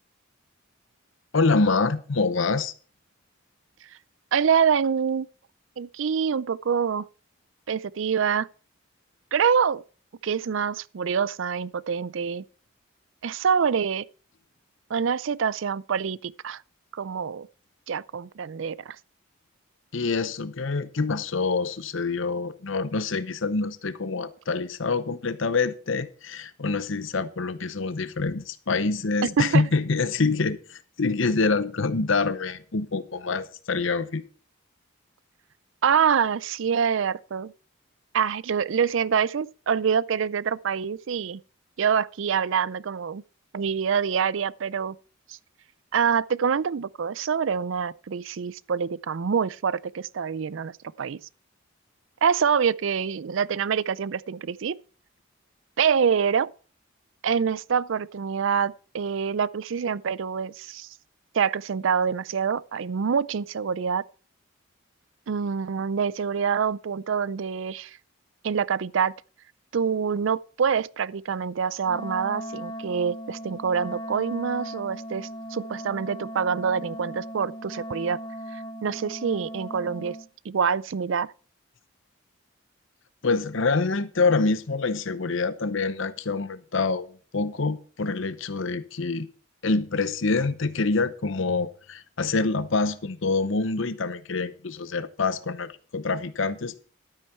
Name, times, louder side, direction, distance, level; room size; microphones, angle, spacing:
voice 1, 1.3-2.7 19.9-34.2 83.2-89.3 89.6-96.8, left 3 dB, 65° left, 0.8 m, -26 dB
voice 2, 4.3-5.3 5.8-7.1 7.7-8.5 9.3-9.8 10.2-12.4 13.2-14.0 14.9-16.6 16.9-17.5 17.9-19.0 29.4-29.6 35.8-37.5 38.1-41.4 41.8-43.2 43.5-45.0 45.3-45.4 45.9-50.7 51.0-51.2 52.2-54.8 55.8-56.5 57.2-60.9 61.3-64.0 65.3-68.0 68.4-69.1 69.7-78.2 78.5-80.2 80.4-81.3, right 6 dB, 65° right, 0.4 m, -26 dB
Wind instrument woodwind instrument, 71.8-80.3, equal, 20° left, 0.5 m, -38 dB
12.5 x 8.8 x 4.4 m
head